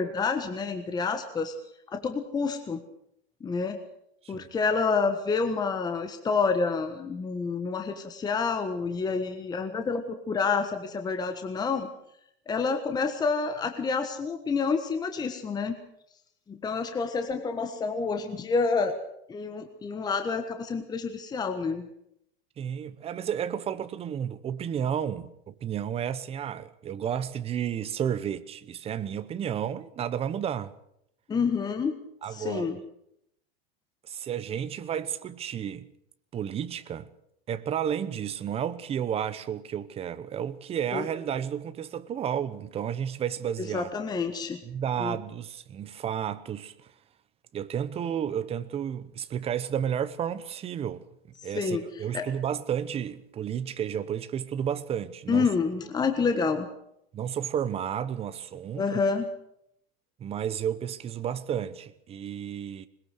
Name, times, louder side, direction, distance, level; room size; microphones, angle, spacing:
voice 1, 0.0-1.5 1.9-2.8 3.4-3.8 4.3-11.9 12.5-15.7 16.5-18.9 19.3-21.9 31.3-31.9 32.3-32.8 40.9-41.1 43.7-44.6 45.0-45.2 51.5-51.8 52.1-52.3 55.3-56.7 58.8-59.3, left 4 dB, 10° left, 1.4 m, -28 dB
voice 2, 22.6-30.7 32.2-32.7 34.0-35.9 36.3-37.1 37.5-43.9 44.7-46.7 47.5-51.0 51.4-55.5 57.1-59.0 60.2-62.9, right 9 dB, 20° right, 0.9 m, -32 dB
21.5 x 21.0 x 6.6 m
supercardioid pair, 165°, 32 cm